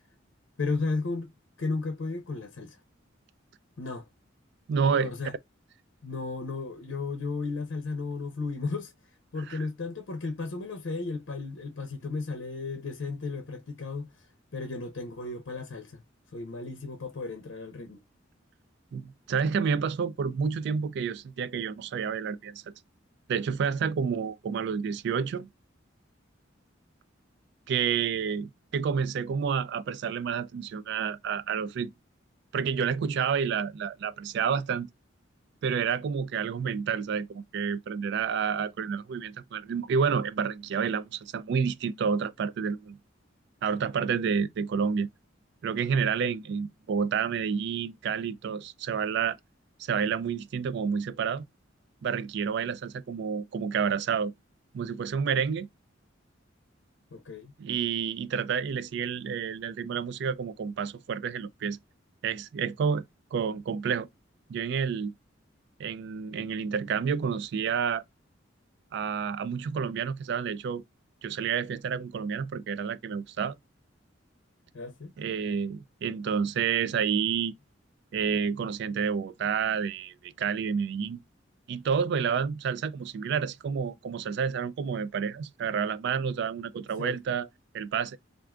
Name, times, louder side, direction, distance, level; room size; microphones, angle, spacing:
voice 1, 0.6-1.3 1.6-2.8 3.8-4.1 5.0-5.3 6.0-8.9 9.3-14.1 14.5-16.0 16.3-18.0 57.1-57.5 74.7-75.1 87.0-87.2, left 3 dB, 75° left, 0.6 m, -34 dB
voice 2, 4.7-5.1 9.5-9.6 18.9-22.6 23.3-25.5 27.7-31.9 32.5-34.9 35.6-43.0 43.6-45.1 45.6-49.4 49.8-51.5 52.0-54.3 54.7-55.7 57.6-61.8 62.2-63.0 63.3-64.1 64.5-65.1 65.8-68.0 68.9-70.8 71.2-73.6 75.2-77.5 78.1-81.2 81.7-87.5 87.7-88.2, right 6 dB, 60° right, 0.3 m, -29 dB
2.5 x 2.3 x 3.5 m
head